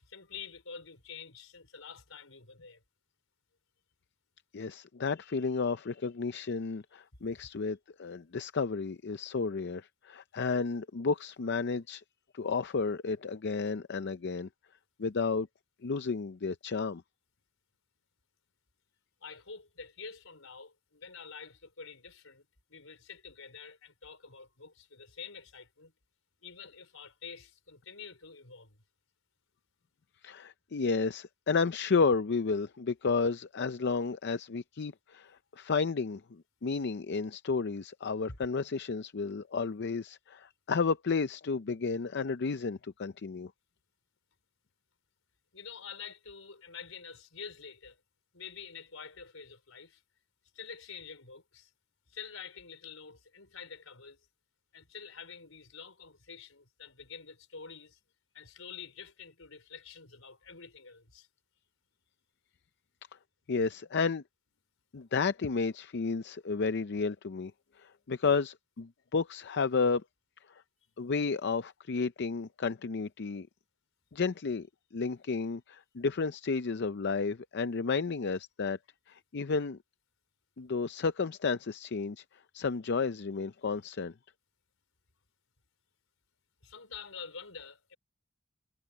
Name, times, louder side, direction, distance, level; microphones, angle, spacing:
voice 1, 0.0-2.8 19.2-25.9 26.4-28.8 38.3-38.4 45.5-48.0 48.3-50.0 50.5-51.7 52.1-54.3 54.7-58.0 58.3-61.3 70.5-70.6 86.6-88.0, left 6 dB, 75° left, 4.7 m, -47 dB
voice 2, 4.5-12.0 12.3-14.5 15.0-15.5 15.8-17.0 30.2-43.5 63.5-64.2 64.9-67.5 67.8-70.0 71.0-73.5 74.1-74.7 74.9-78.8 79.1-79.8 80.6-82.2 82.5-84.1, left 4 dB, 55° left, 0.5 m, -32 dB
head